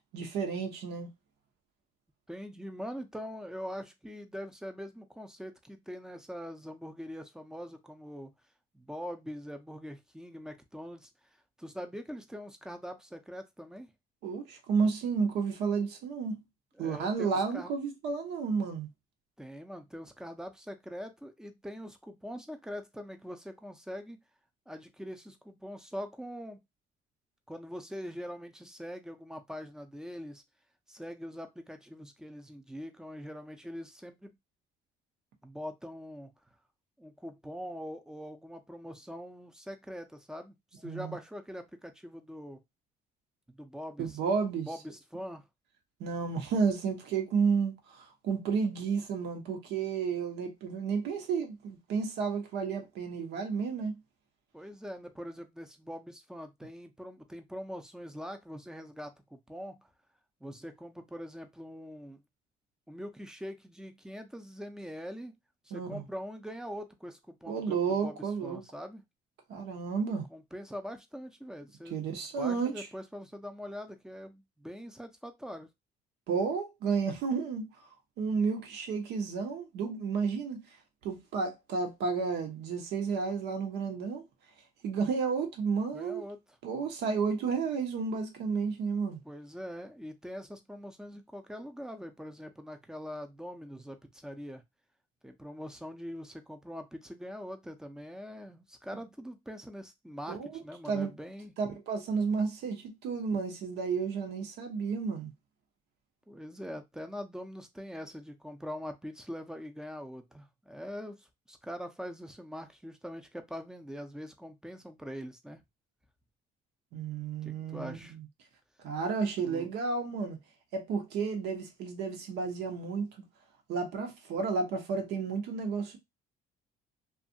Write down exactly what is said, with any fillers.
diferente, né? Entendi, mano. Então eu acho que deve ser o mesmo conceito que tem nessas hamburguerias famosas como Bob's, é, Burger King, McDonald's. Tu sabia que eles têm uns cardápios secretos também? Oxe, como assim? Nunca ouvi falar disso, não. É, Lá, tem lá uns eu nunca car... ouvi falar, não, mano. Tem, mano, tem os cardápios secretos e tem os cupons secretos também que você consegue adquirir esses cupons só com quando você geralmente segue alguma página deles, segue os aplicativos que eles indicam, e geralmente eles sempre botam um cupom ou, ou alguma promoção secreta, sabe? Você já Hum, baixou aquele aplicativo do, do Do Bob's, Bob's? Bob's Fan? Não, mano, eu sempre fiquei com, com preguiça, mano, porque eu nem, nem pensei, pensava que valia a pena, e vale mesmo, né? Pois é, né? Por exemplo, nesse Bob's Fan tem, prom- tem promoções lá que você resgata o cupom, você compra, por exemplo, um, um milkshake de quinhentos mililitros, você Hum. compra um e ganha outro com esse cupom Ô do, do louco, ô Bob's Fan, louco. sabe? Caramba, Compensa bastante, velho. Você baixa interessante. depois para você dar uma olhada, que é bem satisfatório. Pô, ganhar um, um milkshakezão, do, imagina, tu pa- tá, paga dezesseis reais lá no grandão e ganha outro, Ganha mano. outro. Pô, sai oito reais um basicamente, né, mano? Pois é, e tem essas promoções em qualquer lugar, velho. Por exemplo, naquela Domino's, a pizzaria, tem promoção de você compra uma pizza e ganha outra. Também é. Os caras tudo pensam nesse marketing, Pô, né, tu tá, mano? É me- tu bem. tá me passando os macetes de tudo, mano. Esses daí eu já nem sabia, mano. Pois é, até na Domino's tem essa de comprar uma pizza e, levar, e ganhar outra. É, os, os caras fazem esse marketing justamente que é para vender. Às vezes compensam para eles, né? O que que tu acha? Hum, cara, eu achei Hum, legal, mano. É porque deve, eles devem se basear muito lá pra fora. Lá pra fora tem muito negócio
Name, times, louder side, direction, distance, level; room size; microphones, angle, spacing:
voice 1, 0.1-1.1 14.2-16.4 16.8-18.9 40.8-41.2 44.0-44.7 46.0-53.9 65.7-66.0 67.5-68.6 69.5-70.3 71.9-72.9 76.3-77.7 78.2-80.6 81.0-84.2 84.8-86.2 86.6-89.2 100.3-100.5 100.8-101.1 101.6-105.3 116.9-118.2 118.8-120.4 120.7-123.1 123.7-126.0, right 5 dB, 80° right, 0.9 m, -32 dB
voice 2, 2.3-8.3 8.7-11.1 11.6-13.9 16.8-17.7 19.4-24.2 24.7-26.6 27.5-30.4 30.9-34.3 35.4-36.3 37.0-42.6 43.5-44.2 44.6-45.4 54.5-59.9 60.4-62.2 62.9-65.3 65.6-69.0 70.3-75.7 85.9-86.6 89.2-94.6 95.2-101.5 106.3-115.6 117.4-118.2 119.4-119.7, equal, 5° right, 0.5 m, -43 dB
2.6 x 2.4 x 2.6 m
cardioid pair, 110°, 17 cm